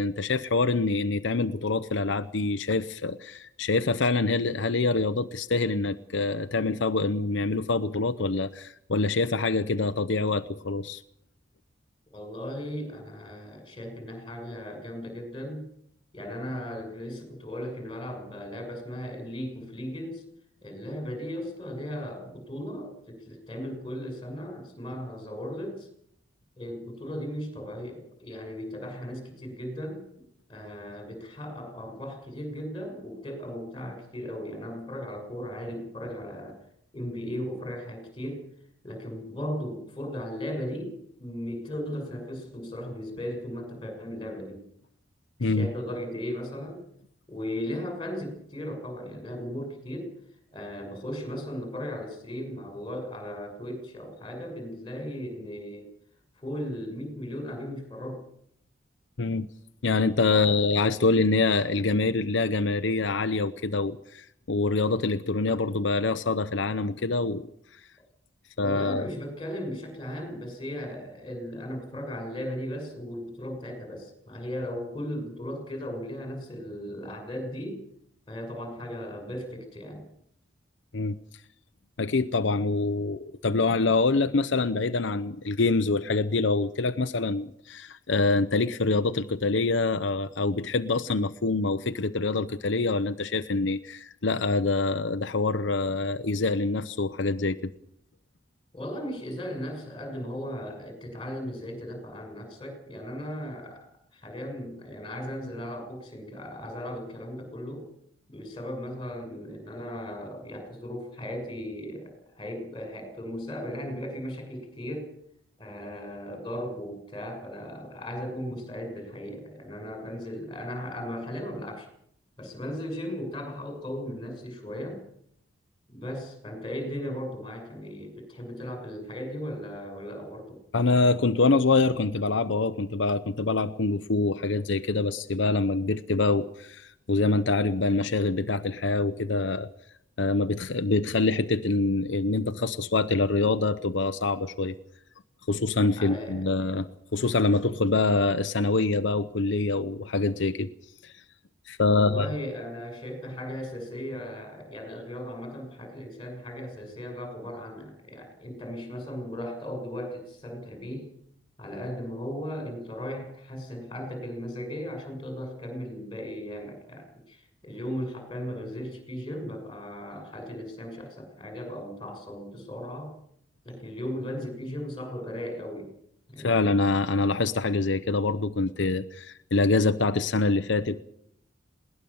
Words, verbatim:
انت شايف حوار ان ان يتعمل بطولات في الالعاب دي؟ شايف شايفها فعلا؟ هل هل هي رياضات تستاهل انك آه، تعمل فيها ب- انهم يعملوا فيها بطولات، ولا ولا شايفها حاجه كده تضييع وقت وخلاص؟ والله انا شايف انها حاجه جامده جدا. يعني انا لسه كنت بقولك اني بلعب لعبه اسمها ليج اوف ليجندز. اللعبه دي يا اسطى ليها بطوله بتتعمل كل سنه اسمها ذا وورلدز. البطوله دي مش طبيعيه، يعني بيتابعها ناس كتير جدا. آه بتحقق ارباح كتير جدا وبتبقى ممتعه كتير قوي. يعني انا بتفرج على كوره عادي، بتفرج على ام بي اي وبتفرج على حاجات كتير، لكن برضه فرجة على اللعبة دي تقدر تنافسهم بصراحة بالنسبة لي طول ما أنت فاهم اللعبة دي شايف امم. لدرجة إيه مثلا. وليها فانز كتيرة طبعا، يعني لها جمهور كتير. آه بخش مثلا نتفرج على ستريم على على تويتش أو حاجة، بنلاقي إن فوق ال مية مليون قاعدين بيتفرجوا. امم. يعني انت عايز تقول لي ان هي الجماهير اللي لها جماهيريه عاليه وكده، و... والرياضات الالكترونيه برضو بقى لها صدى في العالم وكده، و... ف والله انا مش بتكلم بشكل عام، بس هي ال... انا بتفرج على اللعبه دي بس والبطولات بتاعتها بس، فهي لو كل البطولات كده وليها نفس الاعداد دي فهي طبعا حاجه بيرفكت يعني. مم. اكيد طبعا. و... طب لو لو اقول لك مثلا بعيدا عن الجيمز والحاجات دي، لو قلت لك مثلا آه، انت ليك في الرياضات القتاليه، آه، او بتحب اصلا مفهوم او فكره الرياضه القتاليه، ولا انت شايف ان لا ده ده حوار آه، ايذاء للنفس وحاجات زي كده؟ والله مش إيذاء للنفس قد ما هو تتعلم إزاي تدافع عن نفسك. يعني أنا حاليا يعني عايز أنزل ألعب بوكسنج، عايز ألعب الكلام ده كله بسبب مثلا إن أنا يعني في ظروف حياتي هيبقى في المستقبل يعني بيبقى في مشاكل كتير، آه، ضرب وبتاع، فأنا عايز أكون مستعد الحقيقة. يعني أنا بنزل، أنا أنا حاليا ما بلعبش بس بنزل جيم وبتاع، بحاول أقوي من نفسي شوية. بس فانت ايه الدنيا برضو معاك؟ يعني بتحب تلعب الحاجات دي ولا ولا لا برضو؟ انا كنت وانا صغير كنت بلعب اه كنت بقى كنت بلعب كونج فو وحاجات زي كده، بس بقى لما كبرت بقى، و... وزي ما انت عارف بقى المشاغل بتاعه الحياه وكده، آه، ما بتخ... بتخلي حته ان ان انت تخصص وقت للرياضه بتبقى صعبه شويه، خصوصا في ال... آه، آه، خصوصا لما تدخل بقى الثانويه بقى وكليه وحاجات زي كده. ف والله انا شايفها حاجه اساسيه. يعني الرياضه عامه في حياه الانسان حاجه اساسيه لا غبار عنها. يعني انت مش مثلا رايح تقضي وقت تستمتع بيه، على قد ما هو انت رايح تحسن حالتك المزاجيه عشان تقدر تكمل باقي ايامك يعني. اليوم اللي حرفيا ما بنزلش فيه جيم ببقى حالتي النفسيه مش احسن حاجه، ببقى متعصب بسرعه. لكن اليوم اللي بنزل فيه جيم صح ببقى رايق قوي. فعلا فاهمني؟ انا انا لاحظت حاجه زي كده برضو. كنت الاجازه بتاعت السنه اللي فاتت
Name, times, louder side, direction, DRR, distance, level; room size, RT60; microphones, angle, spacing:
voice 1, 0.0-11.0 45.4-45.7 59.2-59.5 59.8-67.5 68.6-69.1 80.9-81.2 82.0-97.7 130.7-139.7 140.2-144.7 145.5-146.9 147.1-150.7 151.0-151.1 151.7-152.3 176.4-181.0, left 3 dB, 80° left, 10 dB, 0.8 m, -25 dB
voice 2, 12.1-15.7 16.1-20.3 20.6-25.9 26.6-30.1 30.5-36.6 36.9-38.5 38.8-44.6 45.4-46.8 47.3-50.1 50.5-55.9 56.4-58.2 60.3-60.6 68.6-77.8 78.3-80.1 98.7-103.9 104.1-107.9 108.3-115.1 115.6-121.9 122.4-125.0 125.9-130.6 146.0-146.5 151.9-161.1 161.6-173.1 173.6-175.9 176.3-176.7, equal, 25° left, 5 dB, 6.4 m, -37 dB
21.5 x 18.0 x 7.1 m, 0.72 s
head